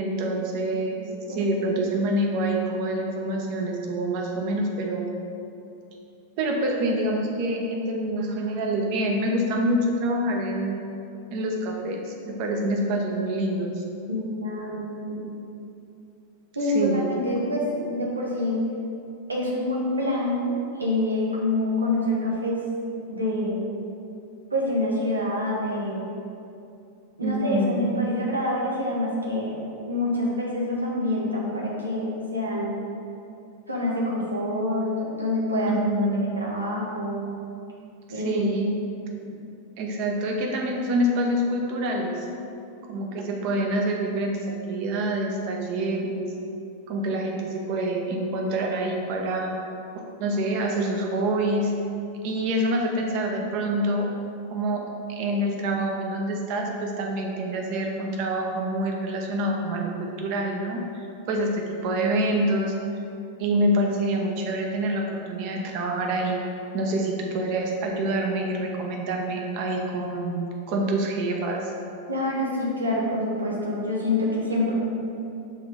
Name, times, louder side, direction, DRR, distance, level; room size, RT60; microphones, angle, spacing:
voice 1, 0.0-5.1 6.4-10.8 11.3-13.8 16.6-17.1 27.2-27.9 35.7-36.3 38.1-38.7 39.8-42.2 42.9-44.4 44.7-46.2 46.9-49.5 50.2-51.7 52.2-54.1 54.5-54.9 55.2-62.7 63.4-66.4 66.7-70.4 70.7-71.7, right 1 dB, 45° right, 0 dB, 0.9 m, -26 dB
voice 2, 14.1-15.3 16.5-18.6 19.3-22.6 23.1-23.8 24.5-26.1 27.2-32.8 33.7-35.8 36.3-37.3 38.1-38.4 72.1-74.8, left 1 dB, 80° right, -4 dB, 1.1 m, -26 dB
5.8 x 3.5 x 4.7 m, 2.6 s
figure-of-eight pair, 90°, 0 cm